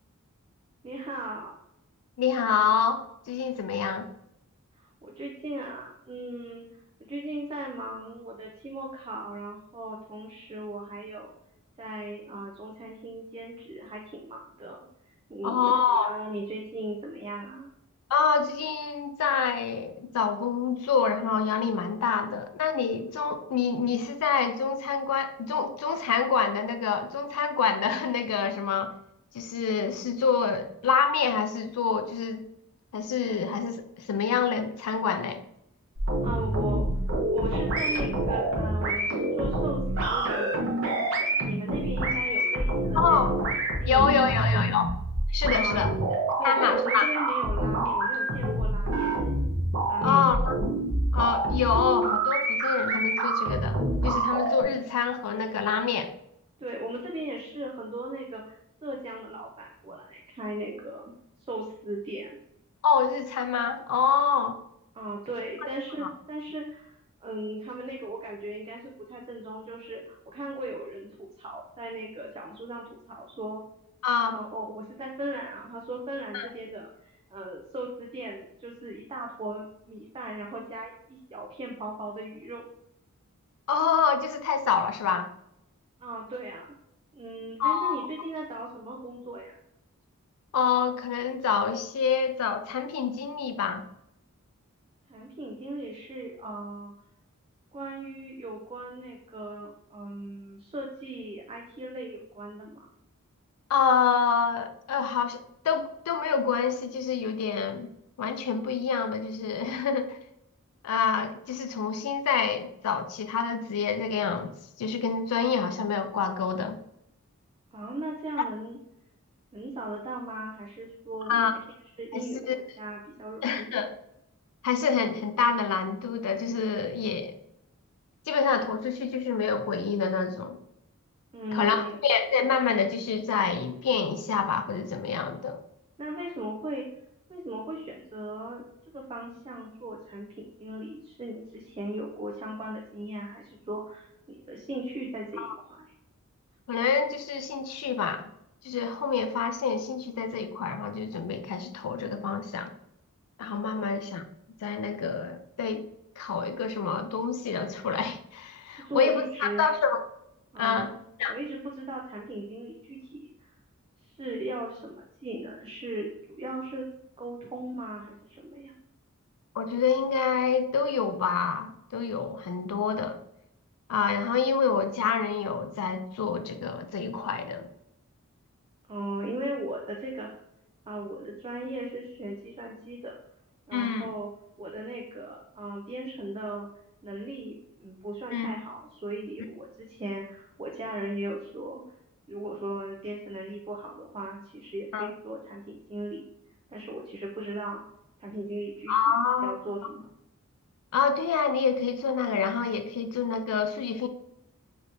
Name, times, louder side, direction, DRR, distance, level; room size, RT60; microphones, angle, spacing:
voice 1, 0.8-1.6 5.0-6.6 7.1-11.3 11.8-14.8 15.1-17.7 36.2-36.9 37.3-43.3 43.8-44.6 45.5-46.0 46.4-49.3 49.9-50.2 56.6-61.1 61.5-62.4 65.0-67.0 67.2-73.6 74.3-82.7 86.0-86.7 87.1-89.6 95.1-96.9 97.7-102.9 117.7-118.8 119.5-121.6 122.0-123.8 131.3-131.9 136.0-136.9 137.3-138.6 138.9-145.9 153.7-153.9 158.8-159.7 160.5-161.0 161.3-163.5 164.0-166.9 167.2-168.7 178.9-180.4 180.9-183.1 183.7-184.3 184.6-186.7 187.0-191.8 192.3-196.2 196.7-197.8 198.2-199.1 199.4-200.1, right 1 dB, 25° right, 1 dB, 0.3 m, -38 dB
voice 2, 2.2-4.1 15.4-16.1 18.1-28.9 29.3-32.4 32.9-35.4 43.0-43.3 43.9-44.9 45.3-45.9 46.4-47.1 50.0-50.5 51.1-53.8 54.0-56.1 62.8-64.6 66.0-66.1 74.0-74.4 76.3-76.5 83.7-85.3 87.6-88.1 90.5-93.8 103.7-107.9 108.2-110.2 110.8-114.5 114.8-116.8 121.3-121.5 122.1-122.6 123.4-123.9 124.6-127.3 128.3-130.6 131.5-135.6 145.4-145.5 146.7-148.3 148.6-152.7 153.4-154.2 154.6-155.9 156.2-160.0 160.6-160.9 161.2-161.3 169.6-173.2 173.9-177.7 183.7-184.1 188.3-188.5 194.9-195.1 198.9-199.5 200.9-204.1, left 6 dB, 90° left, 9 dB, 0.4 m, -27 dB
sound 1, 36.0-54.6, right 1 dB, 60° right, 0.7 m, -27 dB
3.3 x 2.7 x 2.6 m, 0.78 s
head